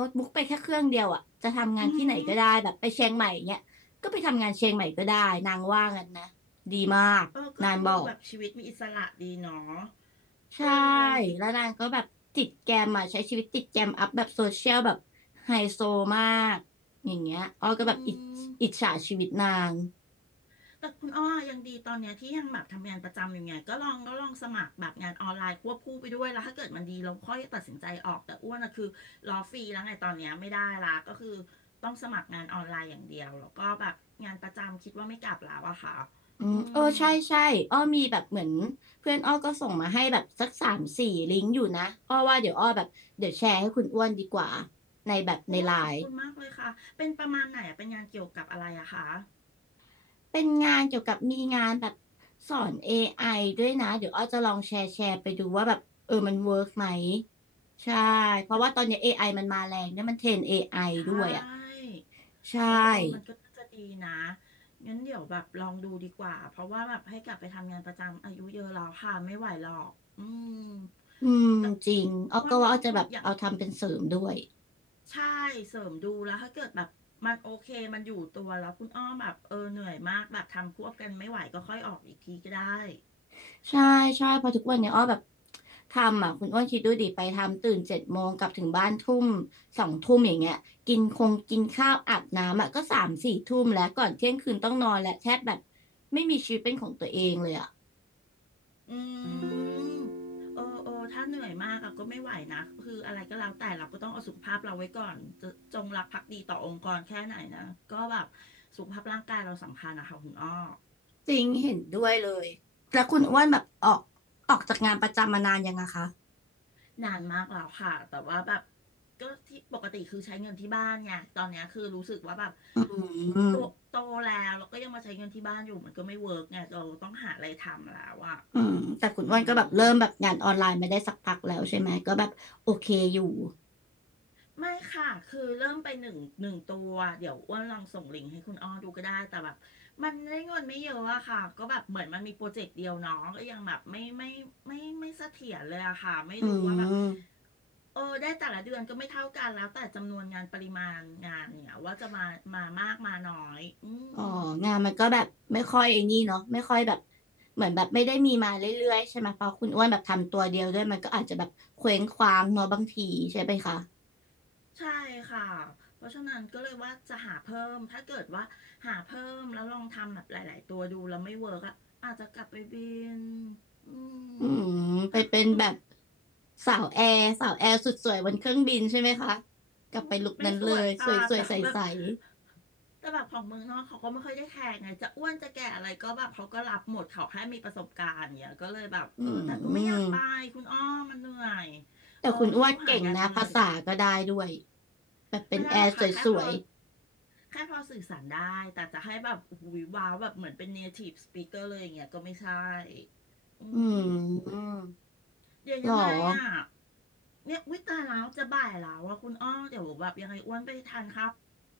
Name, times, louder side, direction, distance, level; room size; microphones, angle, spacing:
voice 1, 0.0-3.6 4.0-6.3 6.7-7.3 7.6-8.1 10.5-12.0 12.3-15.0 15.4-16.6 17.0-18.1 18.6-19.9 36.4-38.7 39.0-42.8 43.2-44.7 45.1-46.1 50.3-51.9 52.5-55.8 56.1-57.2 57.8-61.4 62.4-63.2 71.2-74.4 83.3-85.2 85.7-89.4 89.7-90.6 90.9-95.6 96.1-97.7 111.3-112.6 112.9-114.0 114.5-116.1 122.8-123.7 128.5-133.5 146.4-147.2 154.2-157.0 157.6-161.5 161.8-163.8 174.4-175.8 176.6-179.4 179.9-182.1 189.2-190.2 192.2-194.6 195.3-196.6 203.7-204.9 205.8-206.4, left 2 dB, 15° left, 0.9 m, -27 dB
voice 2, 1.8-2.4 7.3-9.9 10.6-11.2 17.8-18.6 20.6-31.5 31.8-36.1 36.5-37.1 45.5-49.3 61.0-62.0 62.7-63.2 63.6-64.4 64.8-69.9 70.2-71.2 72.4-73.3 75.1-76.9 77.2-83.0 98.9-100.1 100.6-110.8 117.0-118.6 119.2-122.8 123.5-123.7 123.9-128.4 129.2-129.9 134.6-146.9 148.0-154.5 164.8-171.8 172.0-173.6 173.9-174.7 175.1-175.2 180.0-182.1 183.0-193.6 195.5-196.6 197.5-203.0 203.6-204.2 205.6-206.6 207.4-211.3, left 3 dB, 45° left, 0.5 m, -37 dB
Guitar, 99.2-106.9, equal, 45° right, 0.8 m, -43 dB
2.8 x 2.4 x 3.9 m
head